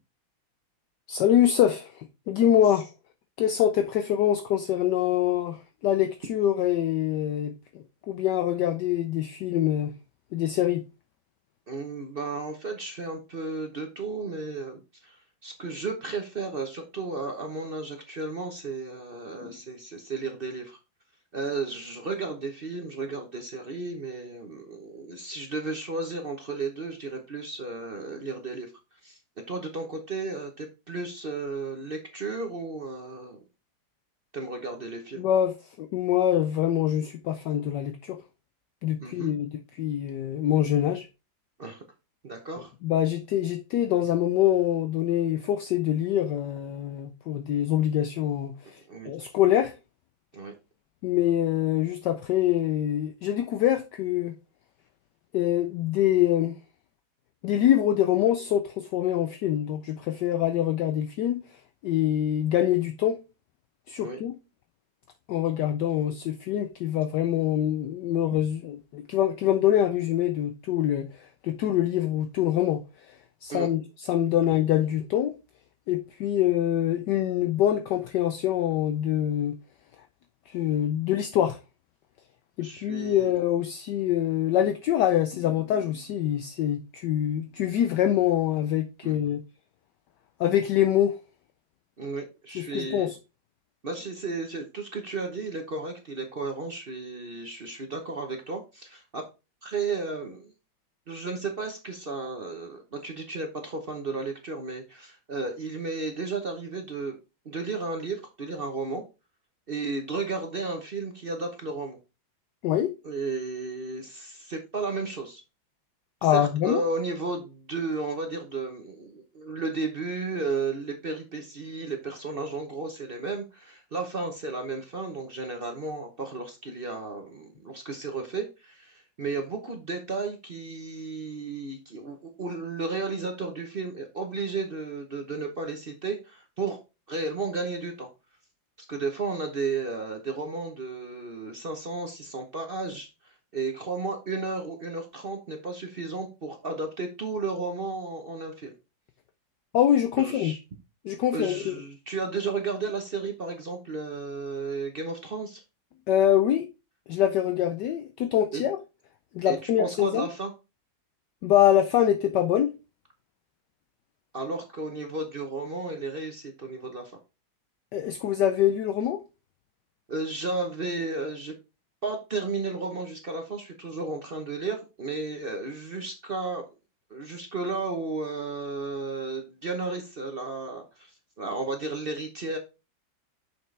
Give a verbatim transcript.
Salut Youssef, dis-moi, quelles sont tes préférences concernant la lecture et ou bien regarder des films et des séries? Hum, Ben, en fait, je fais un peu de tout, mais euh, ce que je préfère, euh, surtout à, à mon âge actuellement, c'est euh, c'est c'est- c'est lire des livres. Euh, je regarde des films, je regarde des séries, mais euh, si je devais choisir entre les deux, je dirais plus euh, lire des livres. Et toi, de ton côté, euh, t'es plus euh, lecture ou euh, t'aimes regarder les films? Bah, f- moi, vraiment, je ne suis pas fan de la lecture Mhm. depuis, depuis euh, mon jeune âge. D'accord? Bah, j'étais, j'étais dans un moment donné forcé de lire euh, pour des obligations euh, Oui, scolaires, oui. mais euh, juste après, j'ai découvert que euh, des, euh, des livres ou des romans sont transformés en films. Donc je préfère aller regarder le film et gagner du temps, Oui. surtout en regardant ce film qui va vraiment me, résu- qui va, qui va me donner un résumé de tout le, de tout le livre ou tout le roman. Ça, me- ça me donne un gain du temps et puis euh, une bonne compréhension de, de, de l'histoire. Et Je puis suis... euh, aussi, euh, la lecture a ses avantages aussi. C'est tu, tu vis vraiment avec, euh, avec les mots. Oui, je C'est ce que je suis... pense. Bah, c'est, c'est- c'est- tout ce que tu as dit, il est correct, il est cohérent, je suis, je, suis je suis d'accord avec toi. Après, euh, je ne sais pas est-ce que ça... euh, bah, tu dis que tu n'es pas trop fan de la lecture, mais euh, il m'est déjà arrivé de, de lire un livre, de lire un roman, et de regarder un film qui adapte le roman. Oui. Et c'est pas la même chose. Ah, Certes, vraiment? euh, au niveau de, on va dire, de le début, euh, les péripéties, les personnages en gros, c'est les mêmes. La fin, c'est la même fin, donc généralement, à part lorsqu'il y a, lorsque c'est refait. Mais il y a beaucoup de détails qui, qui- où, où- où le réalisateur du film est obligé de, de, de ne pas les citer pour réellement gagner du temps. Parce que des fois, on a des, euh, des romans de cinq cents, six cents pages, et crois-moi, une heure ou une heure trente n'est pas suffisante pour adapter tout le roman en, en un film. Ah oui, je confirme. Je- Je confirme. je- tu as déjà regardé la série, par exemple, euh, Game of Thrones? Euh, oui, je l'avais regardé tout Et, entière de la et tu première penses quoi de la saison. fin? Bah, la fin n'était pas bonne. Alors qu'au niveau du roman, elle est réussie au niveau de la fin. Est-ce que vous avez lu le roman? Euh, j'avais, euh, j'ai pas terminé le roman jusqu'à la fin, je suis toujours en train de lire, mais euh, jusqu'à jusque là où euh, Daenerys, la, la- on va dire l'héritière,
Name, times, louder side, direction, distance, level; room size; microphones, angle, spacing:
voice 1, 1.1-2.9 3.4-9.9 10.3-10.8 19.4-19.5 35.2-38.2 38.8-41.1 42.8-49.7 51.0-54.3 55.3-56.6 57.4-63.2 63.9-64.3 65.3-75.3 75.9-79.5 80.5-81.6 82.6-89.4 90.4-91.2 92.5-93.2 112.6-112.9 116.2-116.8 149.7-150.5 151.0-151.8 156.1-156.7 157.1-158.8 159.3-160.3 161.4-162.7 167.9-169.2, left 11 dB, 70° left, 1.1 m, -25 dB
voice 2, 11.7-20.8 21.3-28.7 29.0-29.2 29.5-33.4 34.3-35.2 39.0-39.3 41.6-41.8 42.2-42.7 48.9-49.1 50.3-50.5 64.0-64.2 68.3-68.4 73.5-73.7 82.6-83.3 89.0-89.3 92.0-93.1 93.8-99.2 99.6-100.5 101.1-107.2 107.4-109.0 109.7-112.0 113.0-115.4 116.2-136.8 137.1-138.1 138.8-148.7 150.2-150.6 151.3-155.6 158.5-158.6 159.4-160.5 164.3-167.1 170.1-171.5 172.0-176.6 177.1-182.6, right 3 dB, 45° right, 0.7 m, -33 dB
6.5 x 5.8 x 3.2 m
omnidirectional pair, 2.1 m